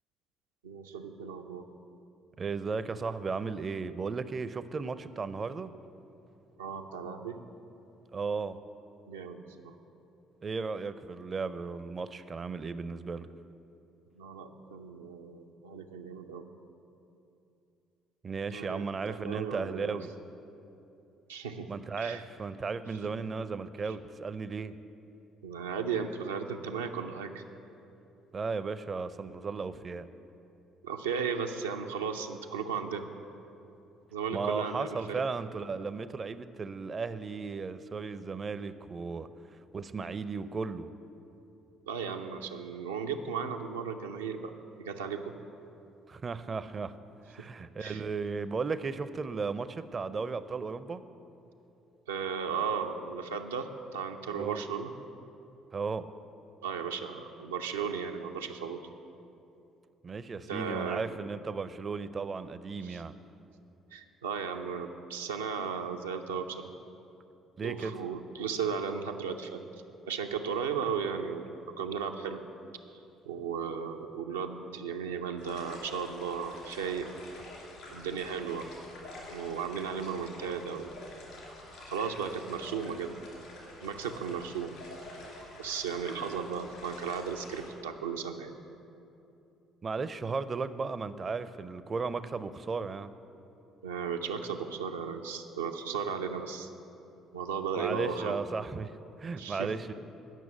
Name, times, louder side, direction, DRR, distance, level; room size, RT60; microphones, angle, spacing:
voice 1, 0.6-1.7 6.6-7.4 9.1-9.8 14.2-16.4 18.5-20.1 21.3-21.7 22.0-22.2 25.4-27.4 30.8-33.1 34.1-35.2 41.9-44.5 44.8-45.3 47.8-48.0 52.1-54.9 56.6-58.8 60.5-61.0 62.8-63.0 63.9-66.7 67.6-69.6 70.1-71.5 71.8-72.4 73.3-77.1 77.9-78.7 79.3-80.9 81.9-83.2 83.8-84.8 85.6-88.5 93.8-96.7 97.3-98.4 99.4-99.7, right 6 dB, 90° right, 4 dB, 0.5 m, -35 dB
voice 2, 2.4-5.7 8.1-8.6 10.4-13.3 18.2-20.1 21.7-24.8 28.3-30.1 34.3-40.9 46.1-46.9 47.3-51.0 54.3-54.6 55.7-56.1 60.0-63.2 67.6-67.9 89.8-93.1 97.8-99.9, right 4 dB, 40° right, 13 dB, 0.5 m, -35 dB
sound 1, 75.4-87.7, left 2 dB, 70° left, 2.8 m, -48 dB
9.1 x 6.0 x 8.3 m, 2.8 s
hypercardioid pair, 55°, 0 cm